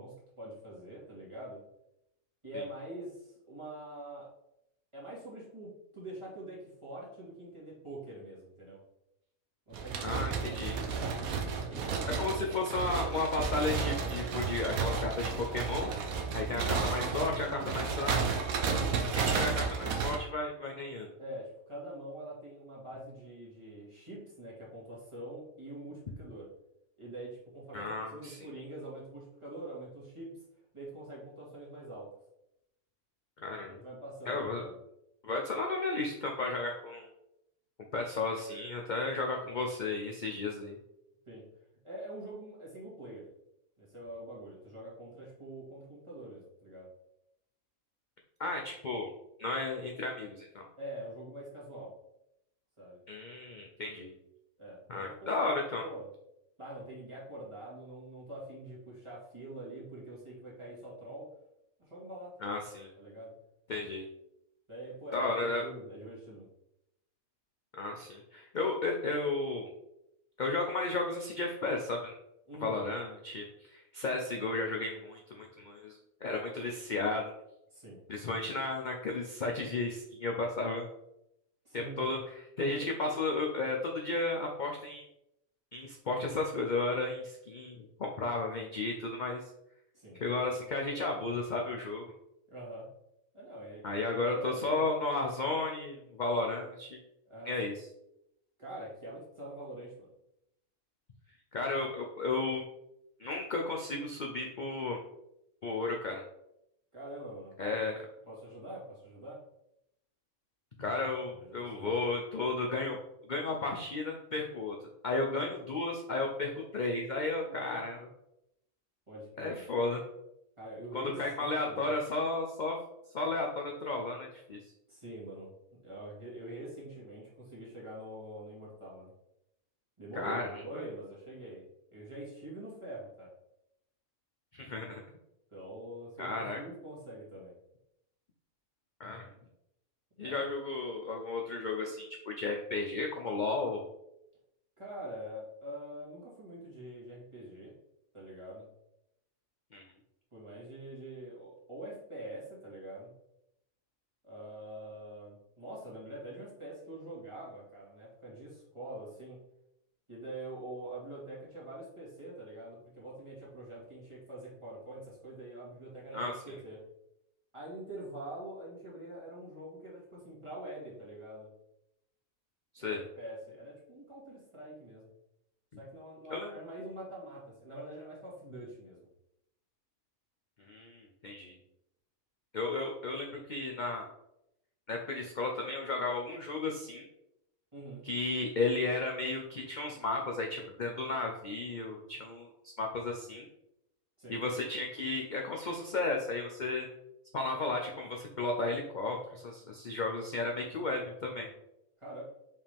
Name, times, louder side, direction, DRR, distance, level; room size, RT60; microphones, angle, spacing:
voice 1, 0.0-1.6 2.4-4.3 4.9-8.8 9.7-12.9 16.5-17.1 17.4-18.0 21.2-26.5 27.0-30.4 30.7-32.1 33.7-34.8 39.4-39.5 41.3-41.4 41.8-43.3 43.8-46.9 50.8-51.9 52.8-53.0 54.6-55.5 55.8-56.1 56.6-61.3 61.8-62.3 63.0-63.3 64.7-66.5 72.5-72.8 74.4-74.6 77.7-78.0 81.6-82.1 89.9-90.2 92.5-92.9 93.3-94.8 97.3-97.8 98.6-100.1 106.9-107.9 108.3-109.4 111.4-111.9 117.5-117.8 119.1-119.6 120.6-121.9 124.9-125.5 125.8-129.1 130.0-131.6 131.9-133.3 135.5-137.5 140.2-140.5 144.8-147.7 148.1-148.7 150.3-153.1 154.2-159.4 160.1-166.8 167.5-171.5 172.8-175.1 175.8-179.1 187.7-188.0 194.2-194.4 202.0-202.2, right 1 dB, 20° right, -6 dB, 2.1 m, -45 dB
sound 1, 9.7-20.2, right 5 dB, 75° right, 1.3 m, -32 dB
voice 2, 10.0-10.7 12.2-15.9 16.3-18.4 19.1-21.1 27.7-28.4 33.4-33.8 34.3-34.6 35.2-37.1 37.9-40.8 48.4-49.1 49.4-50.7 53.1-54.2 54.9-55.8 62.4-62.9 63.7-64.1 65.1-65.6 67.8-69.7 70.4-72.1 72.6-77.3 78.1-80.9 81.7-85.0 85.7-89.4 90.1-92.1 93.8-97.0 97.5-97.9 101.5-102.6 103.2-105.0 105.6-106.2 107.6-108.0 110.8-113.0 113.3-114.8 115.0-118.0 119.4-120.0 120.9-122.8 123.1-124.6 130.2-130.8 134.5-135.0 136.2-136.6 139.0-139.3 140.2-143.8 149.7-149.8 166.1-166.3 172.7-173.0 176.3-176.5 180.6-181.5 182.5-184.0 184.9-187.1 188.0-192.5 192.8-193.5 194.3-196.9 197.3-201.5, left 3 dB, 45° left, 0 dB, 0.7 m, -34 dB
5.5 x 4.9 x 3.5 m, 0.82 s
omnidirectional pair, 1.5 m